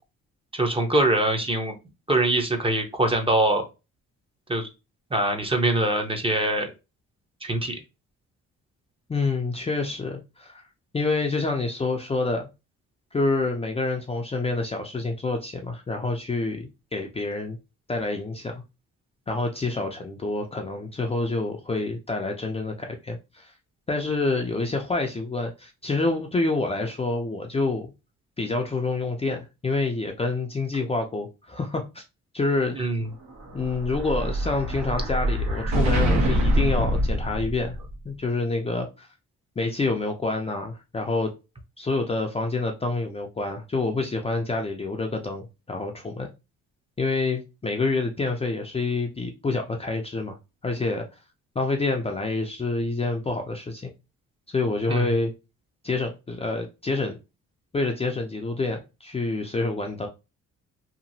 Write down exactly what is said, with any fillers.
就从个人行个人意识可以扩散到，就啊、呃、你身边的那些群体。嗯，确实，因为就像你所说的，就是每个人从身边的小事情做起嘛，然后去给别人带来影响，然后积少成多，可能最后就会带来真正的改变。但是有一些坏习惯，其实对于我来说，我就比较注重用电，因为也跟经济挂钩。就是嗯嗯，如果像平常家里我出门我是一定要检查一遍，就是那个煤气有没有关呐、然后所有的房间的灯有没有关，就我不喜欢家里留着个灯然后出门，因为每个月的电费也是一笔不小的开支嘛，而且浪费电本来也是一件不好的事情，所以我就嗯会节省呃节省，为了节省几度电去随手关灯。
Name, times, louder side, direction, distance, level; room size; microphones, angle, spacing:
voice 1, 0.5-1.7 2.1-3.6 4.5-4.7 5.1-6.7 7.4-7.8 32.7-33.0 54.9-55.1, right 1 dB, 20° right, 0.7 m, -23 dB
voice 2, 9.1-10.6 10.9-12.5 13.1-17.6 17.9-18.6 19.3-23.5 23.9-27.9 28.4-32.0 32.3-32.8 33.5-37.8 38.0-39.1 39.6-41.3 41.8-46.3 47.0-50.4 50.6-51.0 51.6-53.9 54.5-55.3 55.8-57.2 57.7-60.1, left 3 dB, 20° left, 0.5 m, -27 dB
Explosion, 33.3-37.9, equal, 70° right, 1.2 m, -24 dB
2.9 x 2.5 x 2.6 m
cardioid pair, 90°, 30 cm